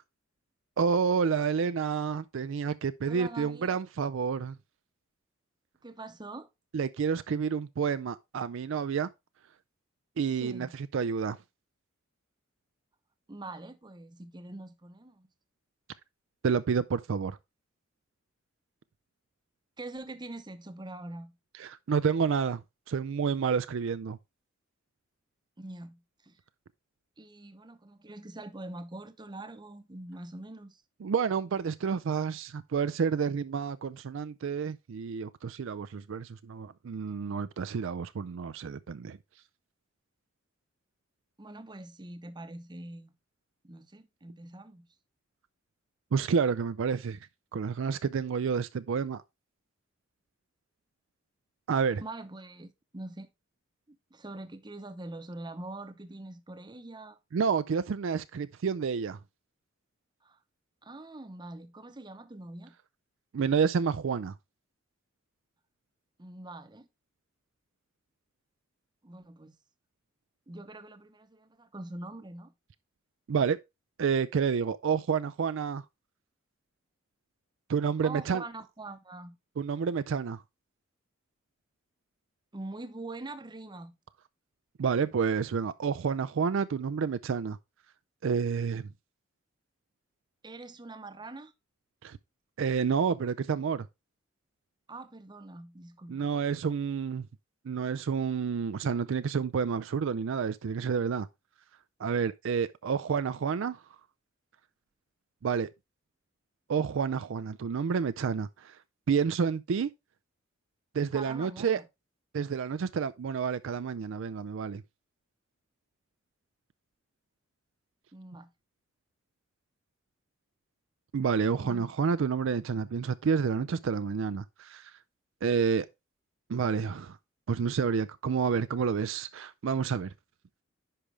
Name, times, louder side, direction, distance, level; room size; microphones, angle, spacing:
voice 1, 0.8-4.6 6.7-9.1 10.2-11.4 16.4-17.4 21.6-22.6 22.9-24.2 31.0-39.2 46.1-47.2 47.5-49.2 51.7-52.0 57.3-59.2 63.3-64.4 73.3-73.6 74.0-75.8 77.7-78.4 79.6-80.4 84.8-87.6 88.2-88.9 92.0-92.2 92.6-93.9 96.1-97.3 97.7-101.3 102.0-103.8 105.4-105.7 106.7-108.8 109.1-109.9 110.9-111.8 112.3-114.8 121.1-124.9 125.4-125.9 126.5-127.2 127.5-130.1, right 6 dB, 65° right, 0.4 m, -29 dB
voice 2, 3.1-3.8 5.8-6.5 10.4-10.8 13.3-15.3 19.8-21.4 25.6-26.4 27.2-30.8 41.4-43.1 43.6-44.9 52.0-53.3 53.9-57.2 60.2-60.4 60.8-62.7 66.2-66.9 69.0-69.6 70.5-72.5 78.0-79.4 82.5-84.0 90.4-91.5 94.9-96.3 111.1-111.9 118.1-118.5 121.4-121.9, right 2 dB, 20° right, 0.8 m, -44 dB
10.0 x 5.1 x 3.2 m
head